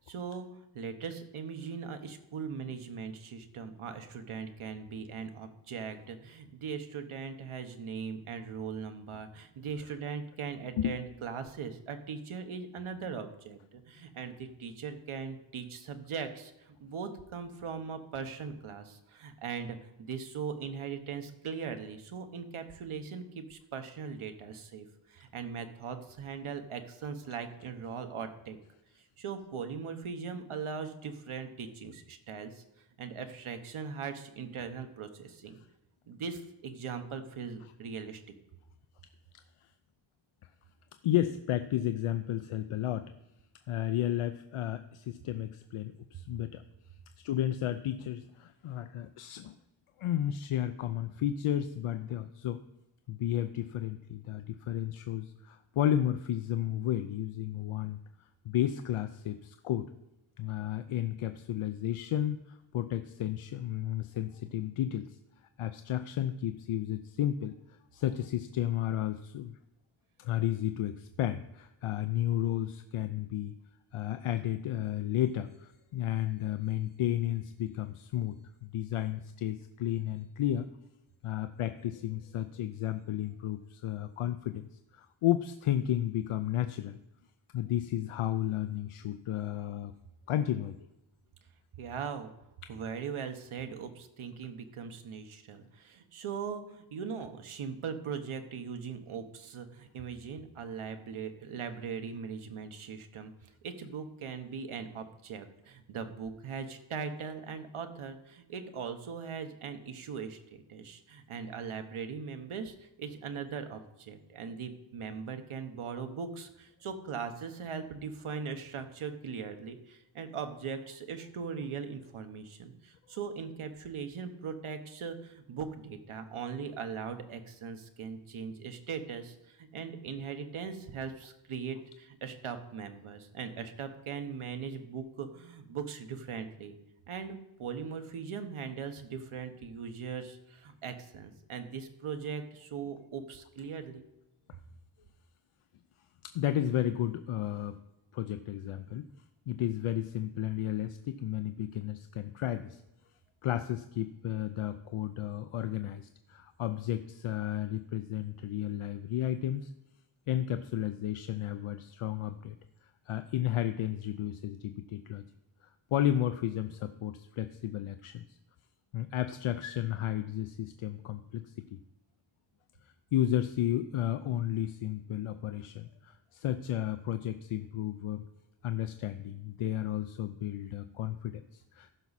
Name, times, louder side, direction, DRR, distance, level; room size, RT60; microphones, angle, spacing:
voice 1, 0.1-28.6 29.0-35.6 36.1-38.2 91.8-92.3 92.7-103.3 103.6-136.8 137.1-144.0, right 6 dB, 80° right, 7 dB, 1.2 m, -40 dB
voice 2, 41.0-43.1 43.7-46.6 47.2-49.5 50.0-52.6 53.1-58.0 58.5-59.9 60.4-65.1 65.6-67.5 67.9-69.5 70.2-73.5 73.9-80.7 81.2-84.7 84.9-87.0 87.5-89.9 90.3-90.7 92.6-92.7 146.2-147.8 148.1-149.1 149.5-152.8 153.4-159.7 160.3-162.5 162.8-165.2 165.9-168.4 168.9-171.8 173.1-178.3 178.6-181.9, left 12 dB, 85° left, 10 dB, 0.6 m, -33 dB
15.0 x 6.0 x 4.1 m, 0.92 s
wide cardioid pair, 150°, 49 cm